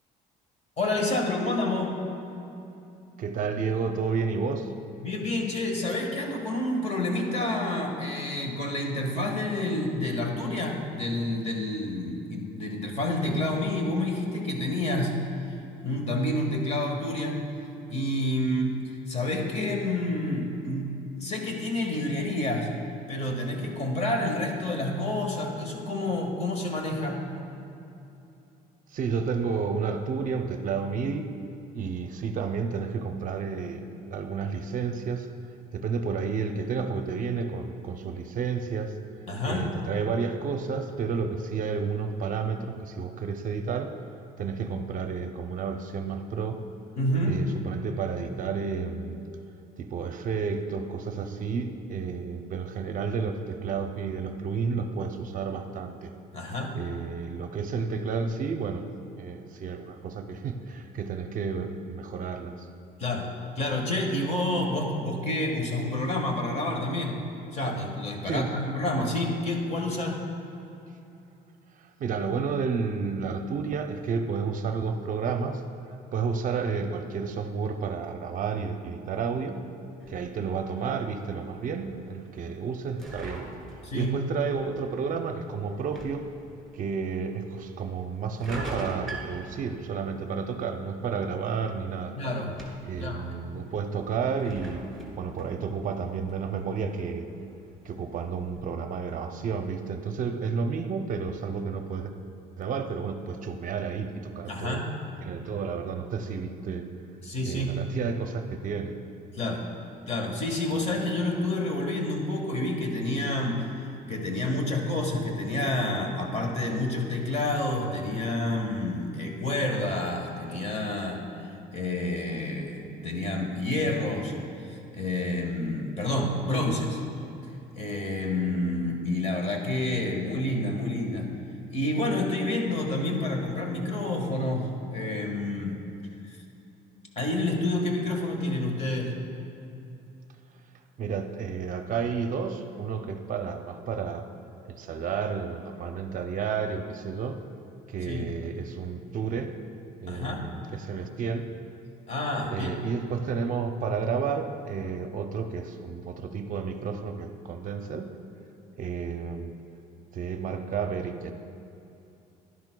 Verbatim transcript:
Hola, Lisandro, ¿cómo andamos? ¿Qué tal, Diego? ¿Todo bien y vos? Bien, bien, che, ¿sabés que ando con un problemita eh, con la interfaz del, del Arturia, del, del- de la interfaz del teclado mío? Y vos me dijiste que tenías un- también un teclado Arturia. Y mm, sabés que mm, sé que tiene librerías, pero tenés que comprar el resto de las cosas. ¿Eso cómo, cómo se maneja? Sí, yo tengo una Arturia, un teclado MIDI y sí, también tenés que comprar eh, algunas licencias. Depende por ahí el que tengas porque te viene con, con sus licencias, eh, te Ajá. trae varias cosas, pero lo que sí hay algunos parámetros que si vos querés editar, tenés que comprar eh, como una versión más pro, eh, Ujú. suponete para editar eh, tipo efectos, cosas así, eh, pero en general de los teclados y de los plugins los puedes usar bastante. Ajá. Eh, lo que es el teclado en sí, bueno, eh, sí hay algunas cosas que, que tenés que mejorarlas. Claro, claro, che, y vos, vos, vos qué usás un programa para grabar también. O sea, lo disparás con Sí, el programa, ¿sí? ¿Qué, cuál usás? mira, lo bueno de la Arturia es que puedes usar dos programas. Puedes usar eh, cualquier software para grabar y editar audio, que ahí te lo va a tomar, viste lo más bien, el que uses está bien. Y después Sí. trae otro programa que es como propio, que es como más o menos para reproducir, solamente para tocar, no es para grabar ni nada. Claro, Eh, claro. Vos puedes tocar y bueno, por ahí te ocupa también menos memoria que, que ocupando un programa de grabación, ¿viste? Entonces es lo mismo, pero salvo que no puedes grabar, pero bueno, puedes chusmear ahí y tocar todo. Ajá. Tiene de todo, la verdad, no sé si viste Sí, eh, la sí. cantidad de cosas que tiene. Claro, claro. Sí, sí, vos sabés que yo lo estuve revolviendo un poco y vi que tenía, que tenía muchas cosas, que tenía, aparte de muchos teclados, tenía mm, eh, cuerdas, tenía, eh, tenía hierros, eh, perdón, bronces. Eh, y la verdad que muy linda, muy linda. Y bueno, estoy viendo también para comprar micrófonos. Eh, ahí en el estudio, ¿qué micrófono tienen ustedes? Mira, eh, acá hay dos, uno que es para, más para ensayar normalmente a diario, qué sé yo, Sí. que es un Shure Ajá. eh, S M cien. Ah, bien. Eh, y después tenemos para grabar eh, otro que es un- otro tipo de micrófono que es un condenser eh, de marca Behringer.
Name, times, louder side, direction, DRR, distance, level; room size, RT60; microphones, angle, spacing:
voice 1, 0.8-2.0 5.0-15.2 15.8-17.5 17.9-20.9 21.2-22.7 23.1-27.2 39.3-39.7 47.0-47.4 56.3-56.8 63.0-63.3 63.5-67.2 67.5-70.2 83.8-84.1 92.2-92.5 93.0-93.2 104.5-104.9 107.2-107.8 109.3-109.6 110.1-113.6 114.1-121.2 121.7-124.3 124.6-127.0 127.8-131.3 131.7-135.8 137.1-139.1 148.1-148.3 150.1-150.4 152.1-152.7, left 1 dB, 40° left, 2 dB, 1.5 m, -29 dB
voice 2, 3.2-4.7 28.9-31.3 31.7-35.3 35.7-38.9 39.5-44.0 44.4-46.6 47.3-49.2 49.8-56.1 56.7-58.8 59.2-62.5 68.3-68.5 71.8-75.6 76.1-79.6 80.1-83.4 83.7-86.3 86.7-92.2 92.8-94.8 95.2-97.3 97.8-102.1 102.6-104.8 105.2-106.9 107.4-108.9 141.0-144.3 144.6-147.4 147.9-149.6 150.0-151.4 152.5-158.1 158.7-159.5 160.1-161.3, right 5 dB, 50° right, 6 dB, 0.6 m, -31 dB
sound 1, 80.0-98.6, right 2 dB, ahead, 2.0 m, -46 dB
11.5 x 10.5 x 2.2 m, 2.8 s
cardioid pair, 110°, 17 cm